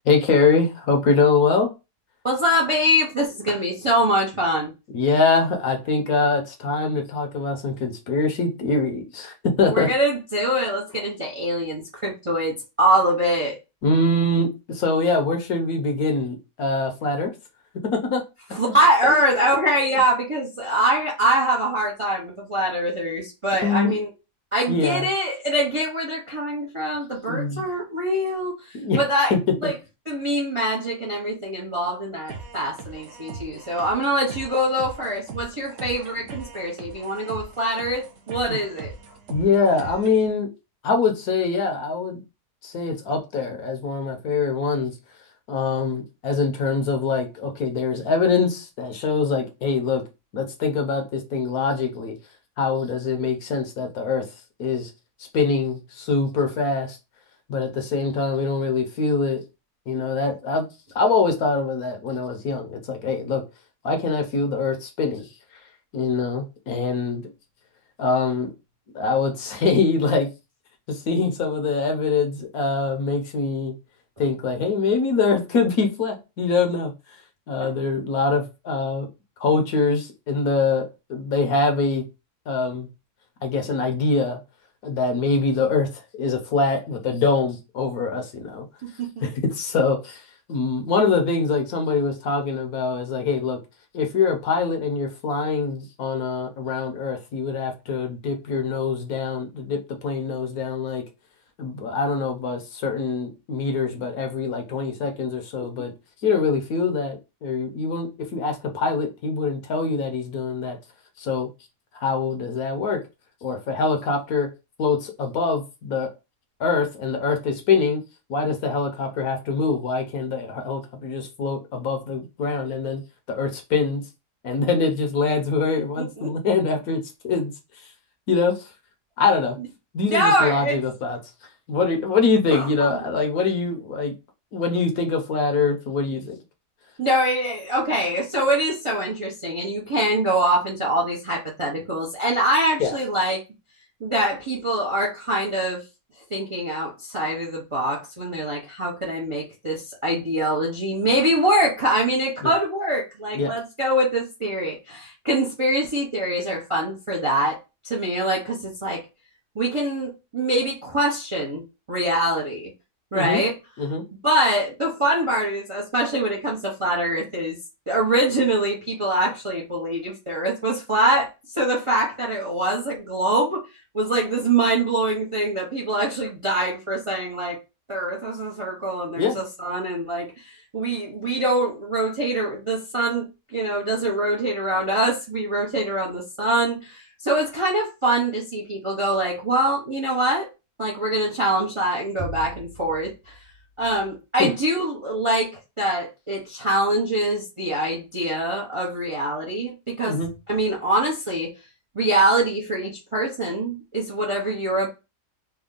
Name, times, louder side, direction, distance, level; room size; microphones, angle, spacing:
voice 1, 0.0-1.7 4.9-9.9 13.8-17.3 17.7-18.2 19.0-19.1 23.6-23.9 24.7-25.1 27.3-27.6 28.7-29.0 29.3-29.4 38.5-38.6 39.3-40.5 40.8-42.2 42.6-44.9 45.5-50.0 50.3-52.1 52.6-54.3 54.6-54.9 55.3-57.0 57.5-59.4 59.9-60.7 60.9-63.4 63.8-65.3 65.9-67.2 68.0-68.5 68.9-70.3 70.9-73.8 74.2-76.9 77.5-79.1 79.4-82.0 82.5-82.9 83.4-84.4 84.8-88.7 89.2-90.2 90.5-93.6 93.9-101.0 101.6-105.9 106.2-110.8 111.2-111.5 111.9-113.0 113.4-114.5 114.8-116.1 116.6-118.0 118.3-123.0 123.3-124.0 124.4-127.5 128.3-128.7 129.2-129.6 129.9-131.2 131.7-134.1 134.5-136.4 142.8-142.9 152.4-152.5 153.3-153.5 163.1-163.4 163.8-164.0 179.2-179.4 194.4-194.5 200.0-200.3, left 4 dB, 70° left, 1.2 m, -23 dB
voice 2, 2.2-4.7 9.6-13.6 18.5-24.1 24.5-29.3 29.6-29.7 30.1-38.9 77.6-77.7 88.8-89.1 105.6-105.7 126.0-126.3 130.0-130.8 132.5-133.1 137.0-143.4 144.0-145.8 146.3-157.6 157.8-159.0 159.5-162.7 163.1-163.5 164.2-167.6 167.9-171.3 171.5-173.6 173.9-177.6 177.9-190.5 190.8-193.4 193.8-200.2 200.5-201.5 201.9-204.9, right 1 dB, 35° right, 0.5 m, -24 dB
sound 1, 32.3-40.3, right 4 dB, 55° right, 0.8 m, -39 dB
3.4 x 2.2 x 3.6 m
omnidirectional pair, 1.7 m